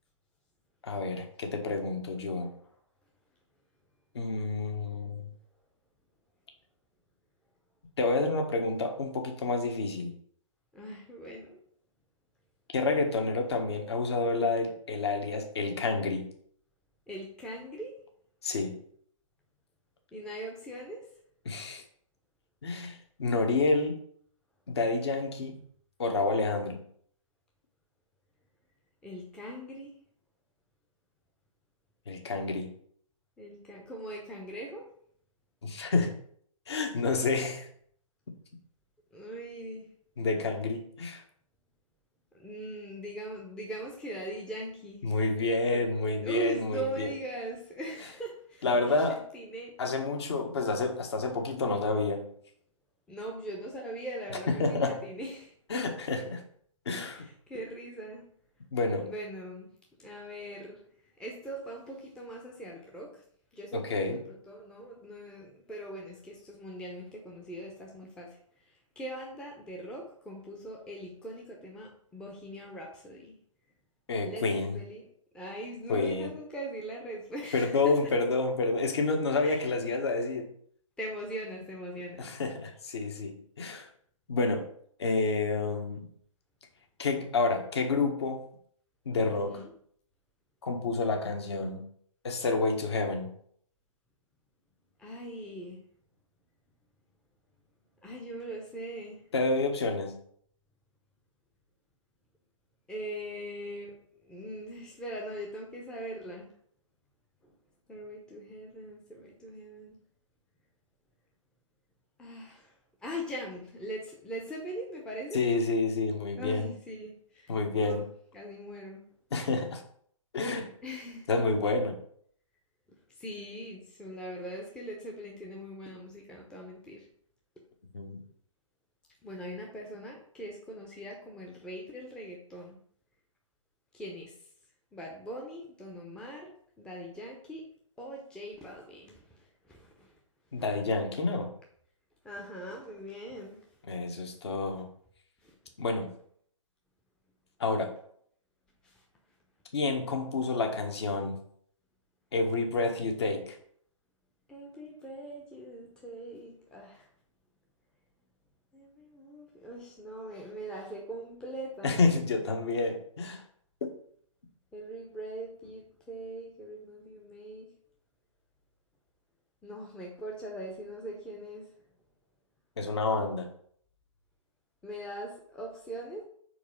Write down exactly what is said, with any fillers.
A ver, ¿qué te pregunto yo? Mm, te voy a hacer una pregunta un poquito más difícil. Ay, bueno. ¿Qué reggaetonero también ha usado el, al- el alias El Cangri? ¿El cangri? Sí. ¿Y no hay opciones? ¿Noriel, Daddy Yankee o Rauw Alejandro? ¿El cangri? El Cangri. ¿El ca- ¿Como de cangrejo? No sé, Uy. de Cangri. Mm, digamos, digamos que Daddy Yankee. Muy bien, muy bien, Uy, muy no me bien. digas. La Uy, verdad, Shetiné. hace mucho, pues hace- hasta hace poquito no sabía. No, yo no sabía, la verdad fue que le atiné. Qué risa. Bueno, Bueno, a ver, esto va un poquito más hacia el rock. Yo sé ok. que de pronto no, no, pero bueno, es que esto es mundialmente conocido, esta es muy fácil. ¿Qué banda de rock compuso el icónico tema Bohemian Rhapsody? Eh, Led Queen, Zeppelin. Ay, no me dejas Queen. nunca decir la respuesta. Perdón, perdón, perdón. Es que no, no sabía que las ibas a decir. Te emocionas, te emocionas. Sí, sí. Bueno, eh, um, ¿qué, ahora, ¿qué grupo de rock Ujú. compuso la canción Stairway to Heaven? Ay, ay, yo me lo sé. Te doy opciones. Eh, mm, espera, no, yo tengo que saberla. Stairway to Heaven, Stairway to Heaven. Ah, ah, ya. Let's, Led Zeppelin, me parece. Sí, sí, sí, muy Ay, bien, sí. muy No, bien. casi muero. Está muy bueno. Sí, so- la verdad es que Led Zeppelin tiene muy buena música, no te voy a mentir. Ujú. Bueno, hay una persona que es conocida como el rey del reggaetón. ¿Quién es? Bad Bunny, Don Omar, Daddy Yankee o J Balvin. Daddy Yankee, ¿no? Ajá, muy bien. Eso es todo. Bueno, ahora, ¿quién compuso la canción Every Breath You Take? Every breath you take. Ah, every move. Uy, no, me, me la sé completa. Yo también. Every breath you take, every move you make. No, me corchas, ahí sí no sé quién es. Es una banda. ¿Me das opciones?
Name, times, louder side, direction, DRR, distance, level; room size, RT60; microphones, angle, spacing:
voice 1, 0.8-2.5 4.1-5.3 8.0-10.1 12.7-16.2 18.4-18.7 21.4-21.8 22.6-24.0 24.7-25.6 26.0-26.8 32.1-32.7 35.6-36.2 36.7-37.7 40.2-41.2 45.0-47.1 48.6-49.2 49.8-52.3 54.6-55.0 55.7-56.4 56.8-57.2 58.7-59.1 63.7-64.2 74.1-74.8 75.9-76.3 77.5-80.5 82.2-83.8 84.3-84.7 85.0-86.1 87.0-88.4 89.0-89.6 90.6-91.8 92.2-93.3 99.3-100.2 115.3-116.7 117.5-118.0 119.3-119.8 120.3-120.7 121.3-122.0 127.9-128.2 140.5-141.5 143.9-144.9 145.8-146.1 147.6-147.9 149.7-151.4 152.3-153.6 161.8-163.4 163.8-163.9 172.8-173.5, left 3 dB, 50° left, 3 dB, 1.4 m, -29 dB
voice 2, 10.7-11.6 17.1-18.0 20.1-21.1 29.0-30.0 33.4-34.9 39.1-39.9 42.3-45.1 45.7-45.9 46.2-49.8 53.1-55.5 57.2-58.3 59.0-59.7 60.0-60.8 61.2-63.2 63.5-68.4 69.0-73.3 74.2-75.0 75.3-78.1 79.4-79.7 81.0-82.3 89.3-89.7 95.0-95.8 98.0-99.2 102.9-104.0 104.2-106.5 107.4-107.5 107.9-110.0 112.2-112.7 113.0-115.4 116.4-118.1 118.3-119.1 120.8-121.3 123.2-127.1 129.2-132.8 133.9-134.3 134.9-137.7 138.0-140.1 140.6-140.7 142.2-143.6 145.4-145.6 148.8-149.0 154.5-157.1 158.7-162.0 164.7-167.7 169.6-171.7 174.8-176.2, right 1 dB, 5° left, -1 dB, 0.7 m, -41 dB
4.7 x 4.2 x 5.6 m, 0.62 s
figure-of-eight pair, 135°, 18 cm